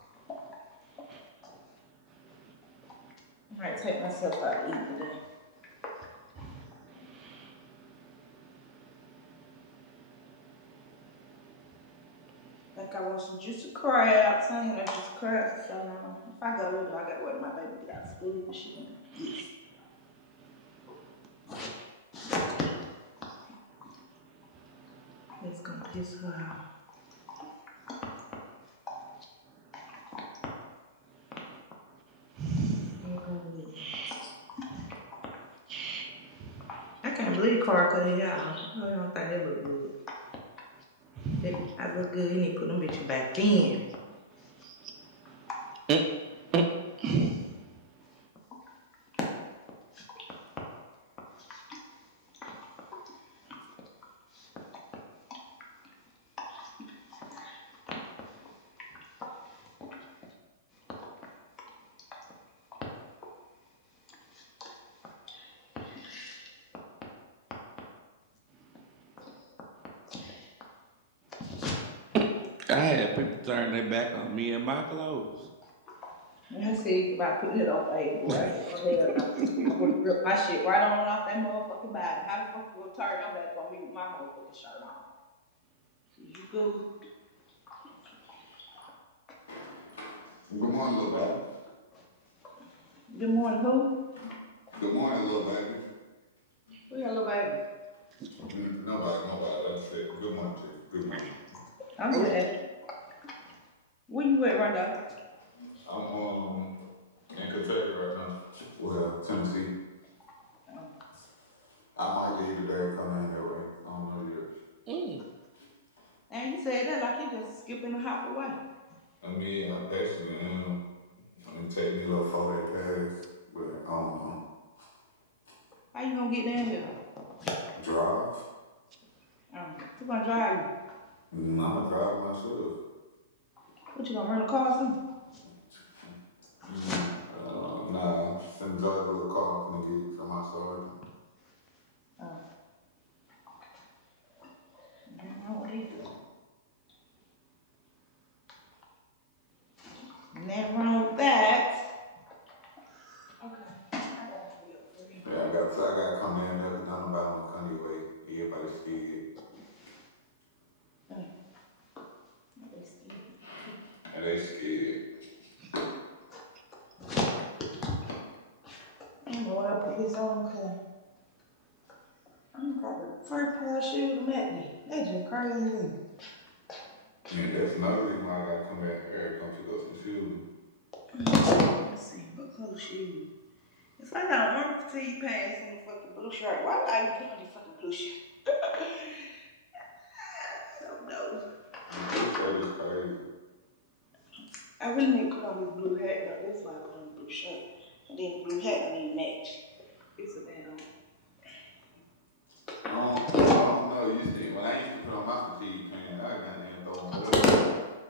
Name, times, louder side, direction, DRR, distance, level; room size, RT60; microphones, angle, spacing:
voice 1, 2.2-2.6 3.0-3.1 6.4-12.9 17.9-18.1 19.1-19.4 20.4-21.2 21.5-21.7 24.5-25.5 32.3-33.4 33.7-34.2 34.7-34.9 35.7-36.8 41.2-41.7 44.4-45.5 45.9-46.6 47.0-47.7 72.1-72.3 72.7-75.5 76.4-76.6 78.3-78.5 79.3-79.9 98.2-98.3 101.1-101.2 102.1-102.3 114.9-115.2 152.9-153.4 165.6-165.7, right 4 dB, 30° right, 2 dB, 0.4 m, -33 dB
voice 2, 3.5-5.2 5.8-6.1 12.8-16.2 16.4-19.3 21.5-21.8 22.1-22.7 23.5-23.6 25.3-26.6 27.4-27.5 27.9-28.0 28.9-29.0 29.7-30.3 33.0-35.2 36.7-40.2 41.4-43.8 45.5-45.6 49.9-50.3 51.5-51.8 52.4-52.6 52.9-53.0 53.5-53.6 54.3-54.5 56.4-58.0 58.8-58.9 59.2-60.0 64.3-64.7 65.3-65.5 65.7-66.5 69.2-69.3 70.1-70.5 71.4-71.8 76.0-76.1 76.5-79.2 79.8-84.3 84.5-85.0 86.2-86.9 87.7-87.8 88.0-88.4 91.9-92.0 92.4-92.5 93.1-93.9 96.9-97.6 98.4-98.5 101.5-101.6 102.0-102.4 103.2-103.3 104.1-104.9 105.8-105.9 110.7-110.9 116.3-118.6 125.9-126.9 127.4-127.5 129.5-131.0 133.9-135.0 136.6-137.0 142.2-142.4 143.6-143.8 144.4-146.1 149.8-151.9 152.3-152.4 153.4-155.2 159.8-160.0 161.1-161.3 162.0-162.1 162.6-163.2 166.3-166.4 167.0-168.1 168.6-170.8 172.5-176.3 176.7-176.9 177.2-177.4 181.1-183.3 184.0-188.2 188.5-192.3 194.3-199.6 200.2-200.9 201.4-201.7 202.7-202.9 203.3-203.6 207.2-207.6, left 1 dB, 20° left, -2 dB, 0.6 m, -31 dB
voice 3, 88.2-88.9 89.5-91.4 93.5-93.6 94.2-94.3 94.7-95.8 96.7-97.0 98.5-101.4 102.2-102.4 105.5-106.9 107.3-109.7 111.1-111.2 112.0-114.5 115.5-115.7 116.0-116.1 119.2-120.8 121.4-123.3 123.5-124.4 125.5-125.6 127.8-128.4 131.3-132.7 135.4-136.1 136.6-137.1 137.4-140.9 145.9-146.1 155.1-159.2 163.4-165.9 177.3-180.4 191.9-193.3 202.9-207.8, left 1 dB, 75° left, -3 dB, 1.0 m, -33 dB
3.8 x 2.4 x 2.5 m, 1.2 s
hypercardioid pair, 135°, 0 cm